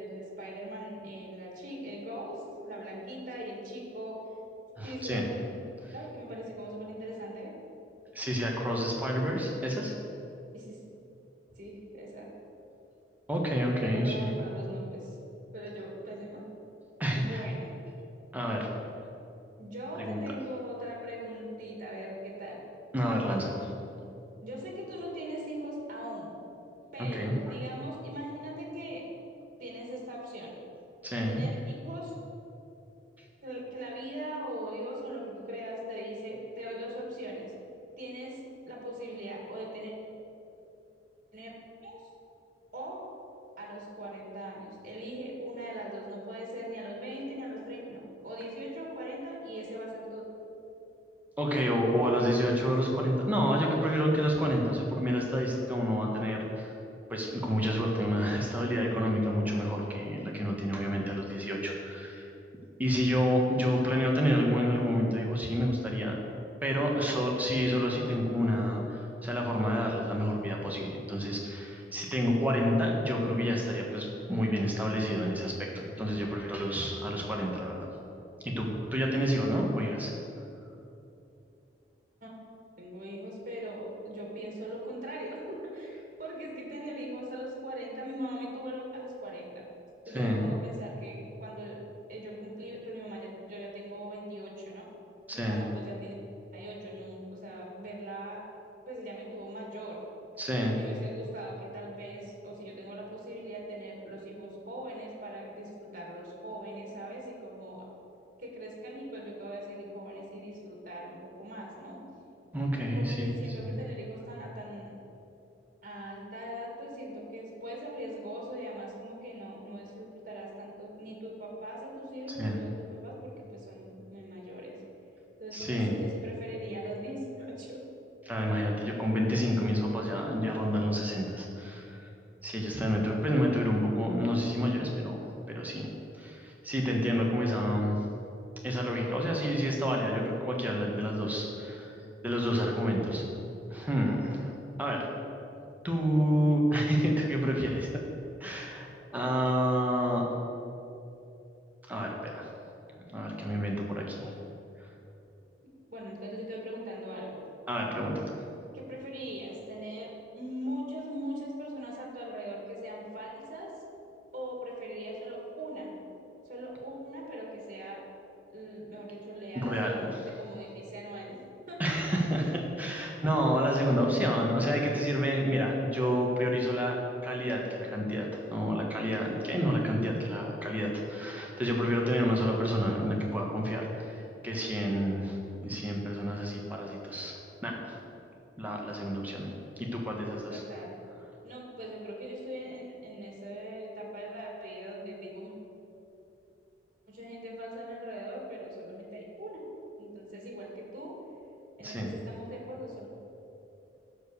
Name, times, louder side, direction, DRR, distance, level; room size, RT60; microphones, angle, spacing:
voice 1, 0.0-4.3 4.8-5.4 5.9-7.5 10.5-10.8 11.6-12.3 13.8-15.2 15.5-16.4 17.1-17.7 19.6-22.6 24.4-26.4 26.9-29.0 29.6-30.5 31.2-32.1 33.4-37.5 38.0-38.4 38.7-39.9 41.3-41.5 41.8-42.0 42.7-43.0 43.6-50.2 51.4-51.8 52.0-52.7 82.2-82.3 82.8-89.5 90.1-91.8 92.1-94.9 95.3-96.1 96.5-98.4 98.9-100.0 100.7-107.8 108.4-112.0 112.9-114.9 115.8-124.7 125.4-127.8 155.9-157.4 158.7-163.7 164.3-165.9 166.5-168.0 168.5-171.4 171.7-172.2 190.5-191.0 191.4-195.5 197.1-199.6 200.0-201.1 201.8-203.1, right 1 dB, 50° right, -1 dB, 2.2 m, -40 dB
voice 2, 4.8-5.3 8.1-9.9 13.3-14.4 17.0-17.4 18.3-18.7 20.0-20.2 22.9-23.7 27.0-27.5 31.0-31.4 51.4-56.7 57.1-62.3 62.8-66.1 66.6-77.9 78.4-80.1 90.1-90.5 95.3-95.6 100.4-100.8 112.5-113.8 122.4-122.6 125.5-126.0 128.3-132.0 132.4-135.2 135.5-135.9 136.1-138.0 138.6-141.9 142.2-143.2 143.7-144.5 144.8-145.1 145.8-147.9 148.4-150.2 151.9-152.5 152.9-154.3 157.7-158.4 169.5-170.0 171.8-177.0 177.2-184.2 184.4-187.9 188.6-190.6 201.8-202.1, equal, 10° right, -1 dB, 1.4 m, -29 dB
12.0 x 5.0 x 6.8 m, 2.8 s
head